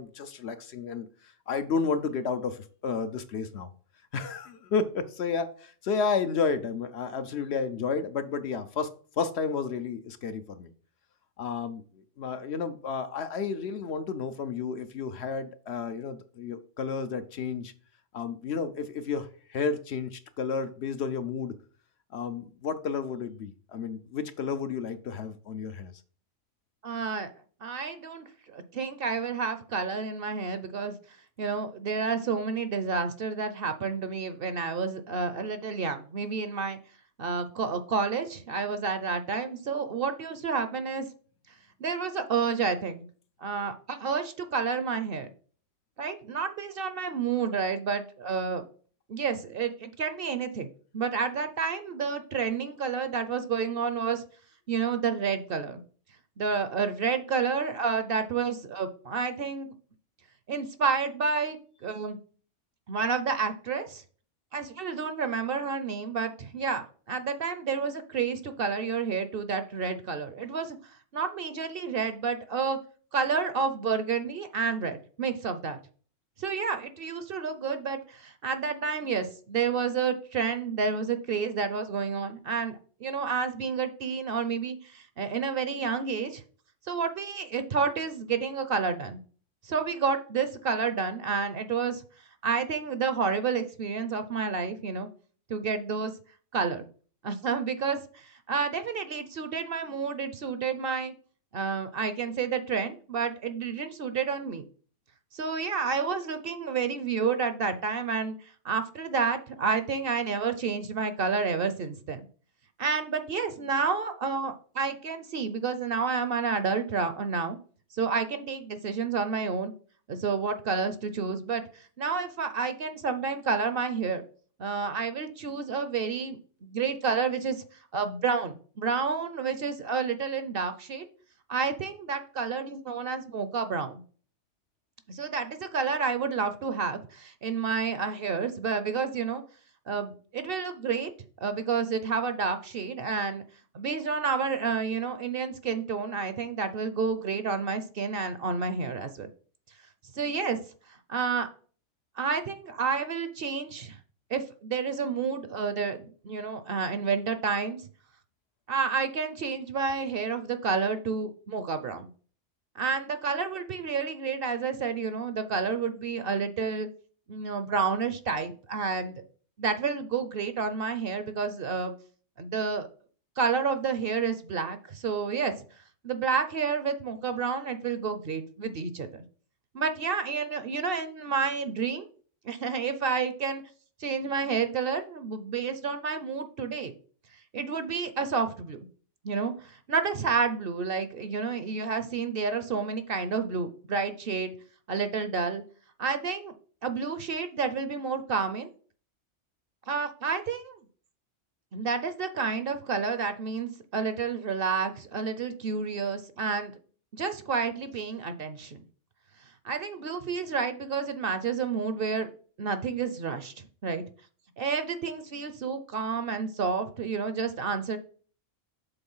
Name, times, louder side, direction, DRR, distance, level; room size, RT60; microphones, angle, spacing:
voice 1, 0.0-3.7 4.1-10.7 11.4-11.8 12.2-17.7 18.1-21.5 22.1-25.9, left 5 dB, 65° left, 10 dB, 0.9 m, -31 dB
voice 2, 26.8-27.3 27.6-30.9 31.4-36.8 37.2-41.0 41.8-43.1 43.4-45.3 46.0-48.6 49.1-50.7 50.9-54.2 54.7-55.8 56.4-59.7 60.5-62.2 62.9-64.0 64.5-70.8 71.1-72.8 73.1-75.8 76.4-86.4 86.9-89.2 89.6-92.0 92.4-95.1 95.5-96.1 96.5-96.9 97.2-101.1 101.5-104.6 105.3-108.4 108.6-112.3 112.8-117.6 117.9-119.7 120.1-121.6 122.0-124.2 124.6-127.6 127.9-131.1 131.5-134.0 135.1-139.4 139.9-141.1 141.4-143.4 143.7-149.3 150.2-150.6 151.1-151.5 152.2-154.0 154.3-157.8 158.7-162.1 162.8-166.9 167.3-169.2 169.6-171.9 172.4-172.9 173.4-175.5 176.0-179.2 179.7-182.1 182.4-183.6 184.0-186.9 187.5-188.8 189.2-194.5 194.9-195.6 196.0-196.5 196.8-198.7 199.9-200.8 201.7-206.7 207.1-208.8 209.6-212.3 212.6-214.0 214.6-218.0, right 5 dB, 55° right, 10 dB, 0.8 m, -30 dB
7.0 x 4.0 x 5.5 m, 0.42 s
omnidirectional pair, 1.2 m